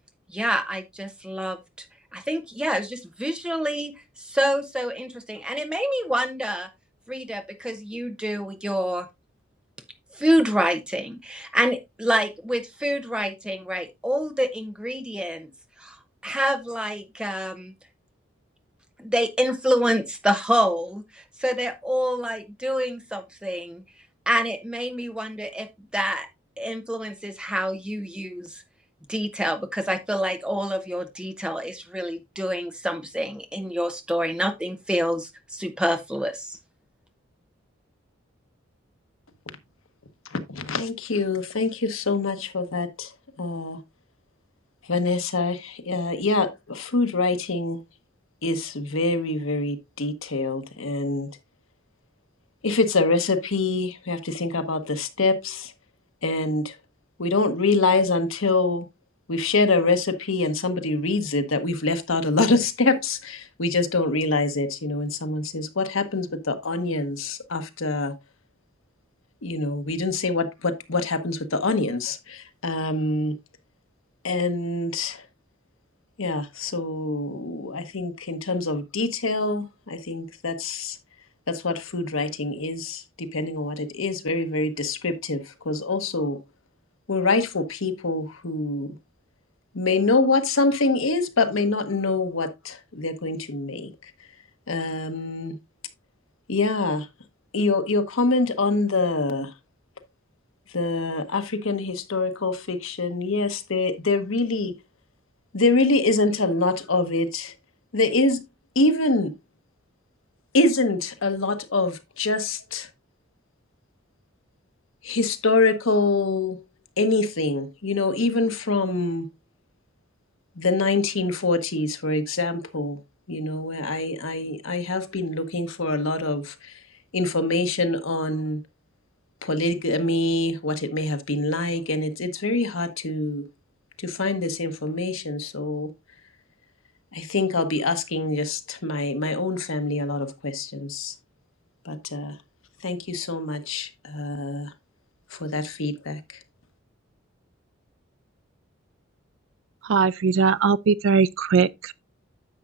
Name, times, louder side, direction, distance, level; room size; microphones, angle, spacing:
voice 1, 0.3-1.6 2.1-3.9 4.2-6.7 7.1-9.1 10.1-15.5 15.8-16.0 16.2-17.7 19.0-23.8 24.3-26.3 26.6-28.6 29.1-36.6, equal, 5° right, 0.8 m, -27 dB
voice 2, 40.3-43.1 43.4-43.8 44.9-47.8 48.4-51.3 52.6-55.7 56.2-56.7 57.2-58.9 59.3-68.1 69.4-73.4 74.2-75.2 76.2-81.0 81.5-86.4 87.1-88.9 89.7-93.9 94.7-95.5 96.5-97.1 97.5-99.5 100.7-104.7 105.5-107.5 107.9-108.4 108.7-109.3 110.5-112.9 115.0-116.6 117.0-119.3 120.6-123.0 123.3-126.8 127.1-128.6 129.4-133.5 134.0-135.9 137.1-141.1 141.8-142.3 142.8-144.7 145.3-146.2, left 3 dB, 85° left, 1.1 m, -25 dB
voice 3, 149.8-151.9, right 5 dB, 70° right, 0.4 m, -20 dB
10.0 x 7.2 x 2.4 m
head